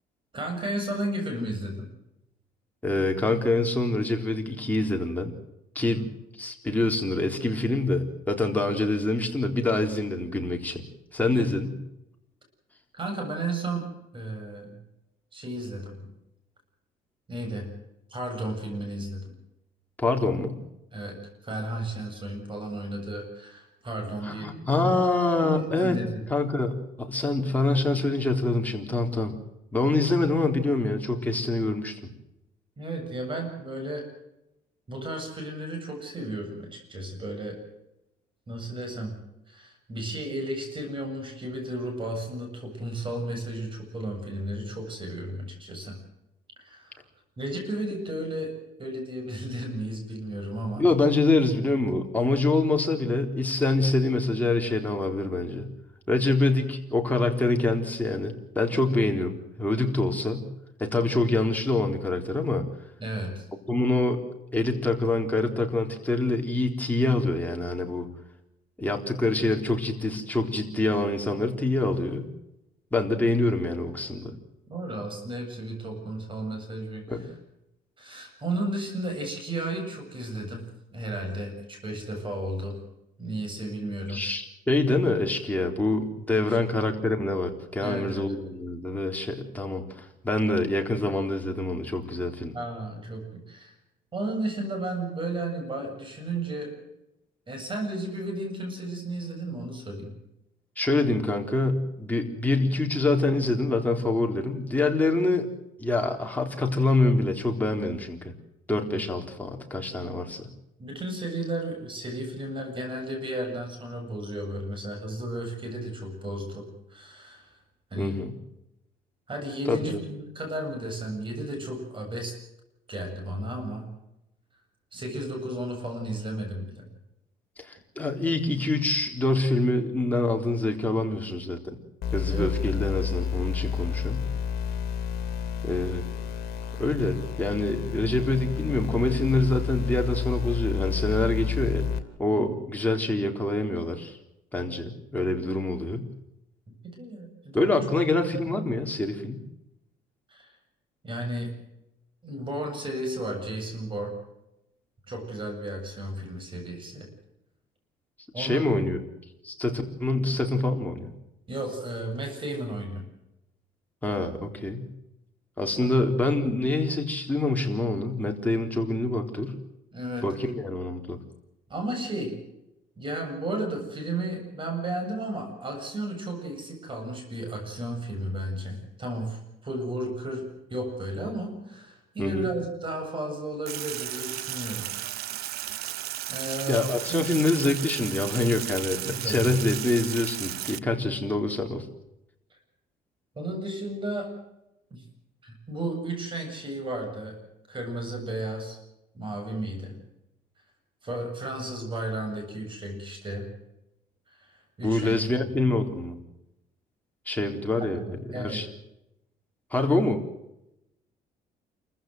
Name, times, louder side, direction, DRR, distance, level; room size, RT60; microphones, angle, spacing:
voice 1, 0.3-1.9 5.8-6.1 11.3-11.5 12.9-13.9 14.1-14.8 15.3-16.1 17.3-17.7 18.1-19.2 20.9-21.2 21.4-24.9 25.4-26.2 32.8-34.1 34.9-37.6 38.5-39.2 39.5-46.0 46.6-46.9 47.4-48.5 48.8-50.8 63.0-63.5 74.7-77.0 78.0-80.6 80.9-82.8 83.2-84.2 86.5-86.6 87.8-88.2 92.5-93.7 94.1-96.7 97.5-100.1 110.8-117.6 117.9-118.2 119.3-122.4 122.9-123.9 124.9-126.9 132.3-132.5 142.3-142.5 146.8-147.8 150.3-150.5 151.0-151.5 152.2-154.1 155.1-157.1 158.3-158.7 161.5-163.0 165.8-165.9 169.9-170.3 171.7-172.3 173.0-184.9 185.8-185.9 186.3-187.4 189.0-189.5 193.4-194.3 194.9-195.0 195.4-197.4 197.7-198.8 199.1-200.0 201.0-203.5 204.3-205.1 205.4-205.5 207.8-208.7, right 1 dB, 30° right, 5 dB, 7.9 m, -33 dB
voice 2, 2.8-5.3 5.8-6.0 6.3-10.8 11.1-11.7 20.0-20.6 24.2-26.0 26.3-29.4 29.7-32.1 50.8-55.7 56.1-60.5 60.8-62.7 63.7-64.2 64.5-68.1 68.8-72.2 72.9-74.3 77.1-77.2 84.1-92.5 100.8-105.5 105.8-108.3 108.7-110.5 118.0-118.3 119.7-120.1 127.6-131.6 132.1-134.3 135.6-136.0 136.8-141.9 142.2-144.2 144.5-146.1 147.5-149.4 158.4-159.0 159.4-161.1 164.0-164.9 165.6-169.6 170.2-171.2 182.2-182.5 186.7-191.9 204.8-206.2 207.3-208.7 209.7-210.2, left 2 dB, 10° left, 2 dB, 3.9 m, -26 dB
sound 1, 132.0-142.0, left 7 dB, 65° left, 2.9 m, -30 dB
Sink (filling or washing), 183.7-190.8, right 14 dB, 70° right, 0.8 m, -34 dB
28.5 x 15.0 x 7.9 m, 0.87 s
cardioid pair, 110°, 17 cm